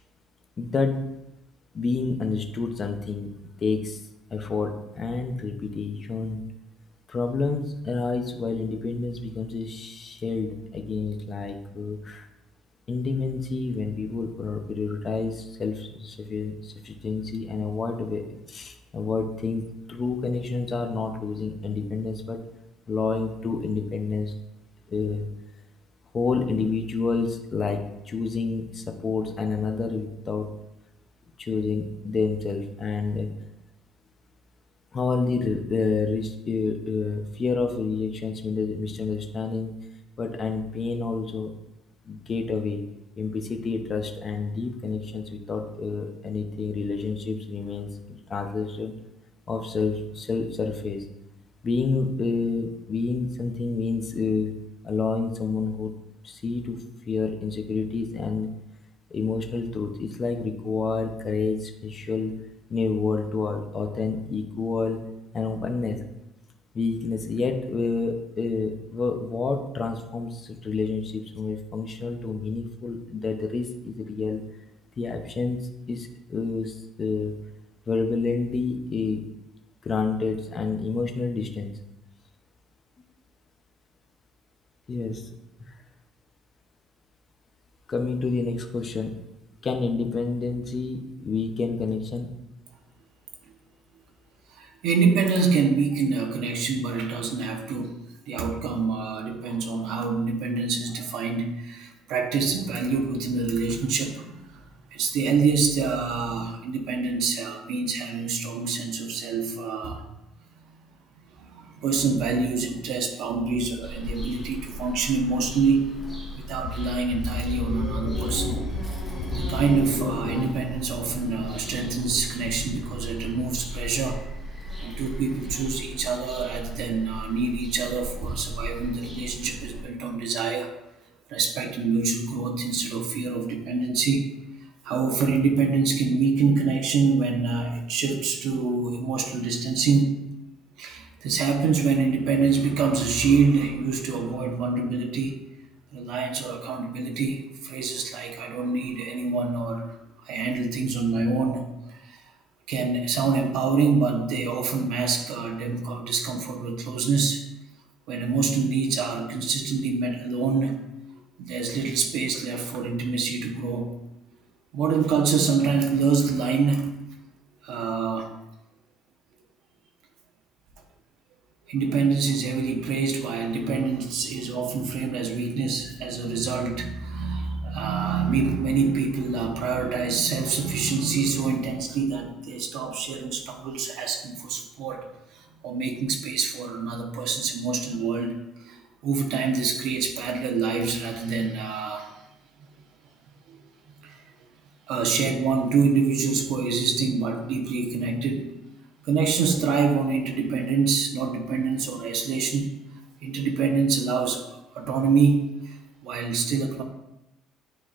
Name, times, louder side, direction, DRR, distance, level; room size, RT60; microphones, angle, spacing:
voice 1, 0.6-1.1 1.7-3.3 3.6-4.0 4.3-6.4 7.1-12.3 12.9-22.4 22.9-24.3 24.9-25.3 26.1-30.5 31.4-33.3 34.9-39.7 40.2-41.5 42.1-42.8 43.2-48.9 49.5-51.0 51.6-54.5 54.8-55.9 56.2-56.8 57.1-58.5 59.1-62.4 62.7-65.0 65.3-66.0 66.7-74.4 75.0-77.3 77.9-79.2 79.8-81.7 84.9-85.3 85.6-85.7 87.9-89.1 89.6-92.3, left 4 dB, 30° left, 4 dB, 0.6 m, -29 dB
voice 2, 94.6-98.0 98.3-104.6 104.9-110.0 111.4-116.1 116.3-118.6 119.3-124.3 124.8-130.7 131.3-134.4 134.8-140.3 140.8-145.4 145.9-150.0 150.3-152.2 152.7-157.4 158.1-160.9 161.4-163.9 164.7-167.0 167.6-168.3 171.7-185.0 185.3-192.2 193.5-193.6 193.9-194.2 194.9-198.6 199.0-202.8 203.2-205.8 206.0-206.8, right 5 dB, 70° right, 4 dB, 0.9 m, -26 dB
Bird vocalization bird call bird song, 113.8-129.8, equal, ahead, 1.6 m, -37 dB
sound 1, 116.6-122.3, left 2 dB, 65° left, 1.3 m, -32 dB
9.7 x 4.2 x 2.5 m, 0.89 s
cardioid pair, 150°, 0 cm